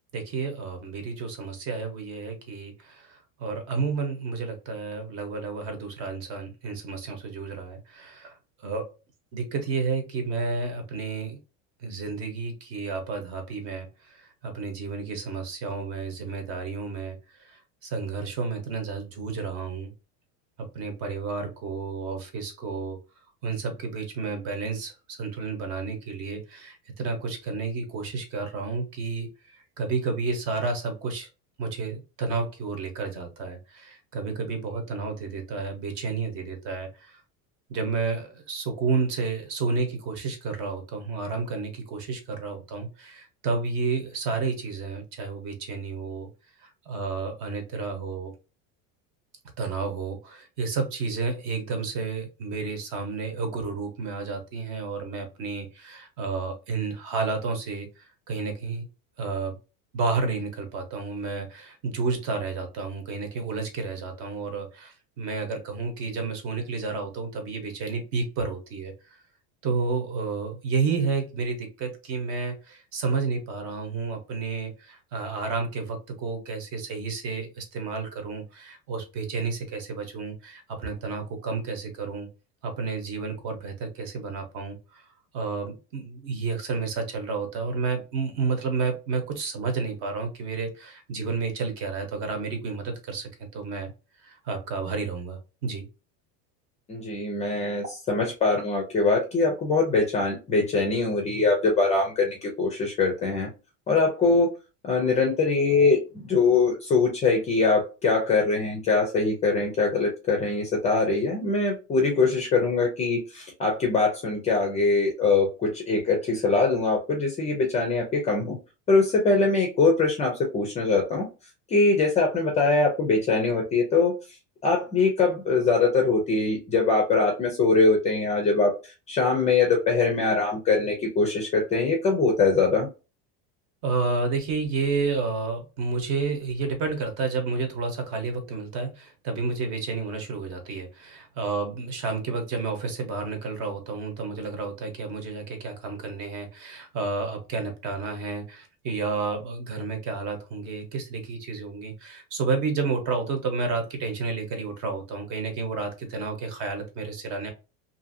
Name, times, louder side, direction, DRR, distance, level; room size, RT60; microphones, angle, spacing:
voice 1, 0.1-8.9 9.3-11.4 11.8-19.9 20.6-23.0 23.4-31.3 31.6-37.2 37.7-46.3 46.6-48.3 49.6-58.9 59.2-59.6 59.9-69.2 69.6-82.3 82.6-85.1 85.3-93.9 94.2-95.9 97.8-97.9 133.8-157.5, right 4 dB, 50° right, 5 dB, 1.0 m, -31 dB
voice 2, 96.9-103.5 103.9-104.5 104.8-106.0 106.2-118.6 118.9-121.3 121.7-124.1 124.6-128.7 129.1-132.9, left 3 dB, 20° left, 2 dB, 0.4 m, -22 dB
2.6 x 2.6 x 2.6 m, 0.29 s
cardioid pair, 165°, 40 cm